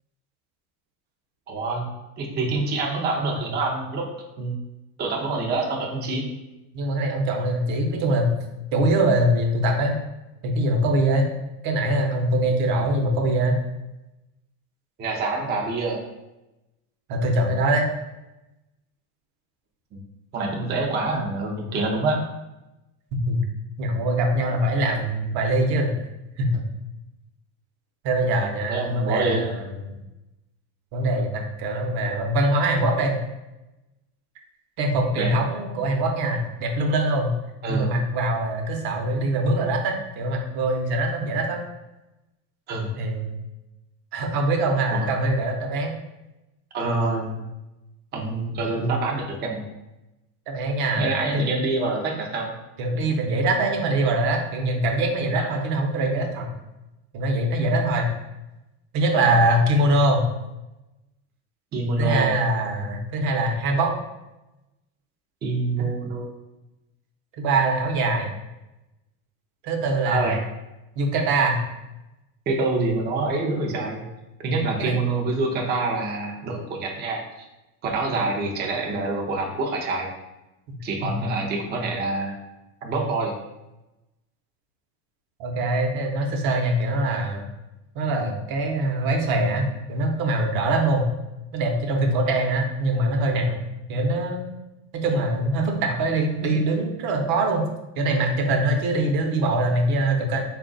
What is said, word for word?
Ủa, thì, thì kim chi ăn lúc nào cũng được thì nó ăn lúc ừ, tụ tập lúc nào gì đó sao phải phân chia. Nhưng mà cái này ông chọn là chỉ nói chung là chủ yếu là việc tụ tập ấy, thì cái gì mà có bia ấy. Cái nãy là ông tôi nghe chưa rõ, cái gì mà có bia ấy. Gà rán và bia. Là tôi chọn cái đó đấy. Ừ. Con này cũng dễ quá à. Ừ, thì nó đúng á. Nhậu gặp nhau là phải làm vài ly chứ. Thế bây giờ Thế nha, ông vấn đố đề đi. là vấn đề gì ta, kiểu nó về văn hóa Hàn Quốc đây. Trang phục truyền Ok. thống của Hàn Quốc nha, đẹp lung linh luôn, nhưng mà Ừ. mặc vào là cứ sợ đi đi vào bước là rách á, kiểu mặc vô đi sợ rách lắm, dễ rách lắm. Ừ. Thì ông biết không, hay là Ủa. cần phải gợi đáp án? Ờ, ông cho tôi đáp án được được xem nào. Đáp án nha Nghe là ai tự đi, nhiên đi vào rách là sao? kiểu đi là dễ rách á, nhưng mà đi vào là rách, kiểu nhìn cảm giác nó dễ rách thôi chứ nó không có dễ rách thật, thì nó dễ nó dễ rách thôi. Thứ nhất là kimono. thứ Kimono. hai là thứ hai là hanbok. Kimono. Thứ ba là áo dài. Thứ tư là Ơi, yukata. cái câu gì mà nó ấy dữ vậy trời. Thứ nhất là Cái này kimono với yukata là đồ của Nhật nha. Còn áo dài thì chạy lại là đồ của Hàn Quốc hả trời. Chỉ còn à, chỉ còn có thể là hanbok thôi. ok, thế nó sơ sơ nha, kiểu nó là nó là cái ờ, váy xòe á, kiểu nó có màu rực rỡ lắm luôn, nó đẹp như trong phim cổ trang á, nhưng mà nó hơi nặng, kiểu nó nói chung là nó hơi phức tạp á, đi đi đứng rất là khó luôn. Kiểu này mặc chụp hình thôi chứ đi đi, đi bộ là này kia cực á.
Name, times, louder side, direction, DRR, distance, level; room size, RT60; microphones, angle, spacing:
voice 1, 1.5-1.9 2.2-4.1 4.4-4.6 5.0-6.2 15.0-16.0 19.9-20.0 20.3-22.2 28.4-29.5 35.2-35.4 37.6-37.9 42.7-42.9 46.7-47.4 48.1-49.6 51.0-52.5 55.3-55.5 61.7-62.3 65.4-66.3 70.0-70.4 72.5-74.0 74.4-77.5 77.8-80.1 80.8-82.3 82.8-83.3, right 3 dB, 20° right, 0 dB, 0.5 m, -26 dB
voice 2, 6.7-8.3 8.7-10.0 10.4-11.3 11.6-13.6 17.1-17.9 23.3-23.4 23.8-25.9 26.4-26.6 28.0-30.0 30.9-33.2 34.8-37.3 37.7-41.6 43.0-43.3 44.1-45.9 50.5-51.0 51.3-51.4 52.8-56.5 57.1-58.1 58.9-60.2 62.0-63.9 65.8-65.9 67.4-68.3 69.6-70.3 71.0-71.6 74.8-75.0 80.7-80.8 85.4-87.5 87.9-91.0 91.5-93.6 93.9-94.5 95.0-97.6 98.0-100.4, right 1 dB, 50° right, 2 dB, 0.8 m, -23 dB
3.9 x 2.4 x 3.9 m, 0.98 s
supercardioid pair, 135°, 47 cm